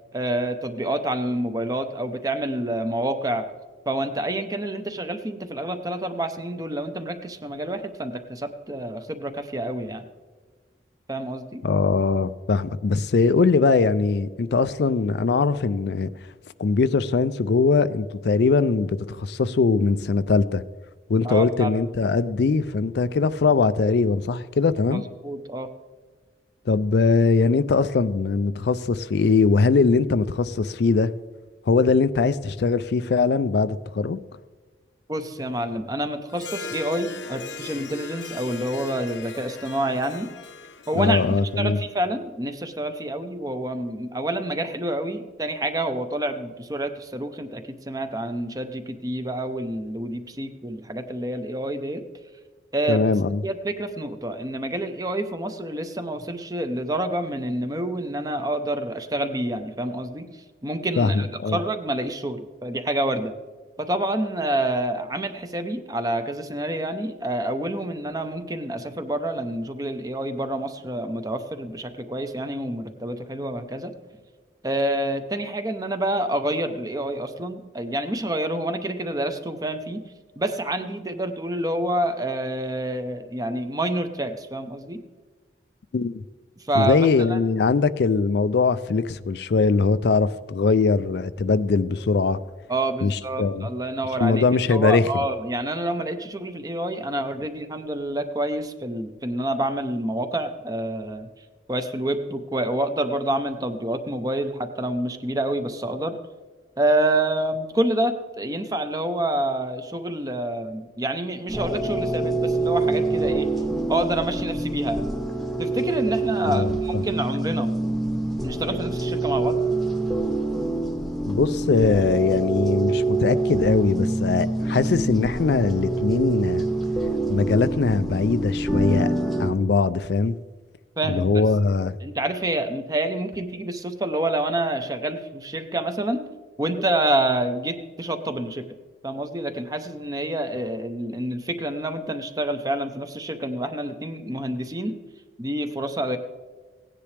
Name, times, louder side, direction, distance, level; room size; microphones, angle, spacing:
voice 1, 0.1-3.5 3.9-10.1 11.1-11.6 21.2-21.7 24.9-25.7 35.1-40.3 40.9-41.2 41.6-52.0 52.7-53.1 53.4-60.3 60.6-63.3 63.8-73.9 74.6-80.0 80.4-85.0 86.6-87.0 87.3-87.4 92.7-94.4 94.7-101.3 101.7-106.2 106.8-113.5 113.9-115.1 115.6-117.7 118.4-119.6 131.0-131.4 132.0-136.3 136.6-138.7 139.0-145.0 145.4-146.2, right 1 dB, 20° right, 0.7 m, -27 dB
voice 2, 11.6-16.1 16.6-20.6 21.1-25.0 26.7-31.1 31.7-34.2 41.0-41.8 52.9-53.4 61.0-61.6 85.9-86.2 86.8-92.4 93.0-93.7 94.2-95.0 116.4-117.0 121.3-126.7 127.3-129.1 129.4-130.3 131.1-132.0, left 4 dB, 65° left, 0.4 m, -21 dB
Harp, 36.3-42.0, left 4 dB, 90° left, 0.9 m, -39 dB
sound 1, 111.5-129.5, right 2 dB, ahead, 1.0 m, -26 dB
16.5 x 10.0 x 3.3 m
head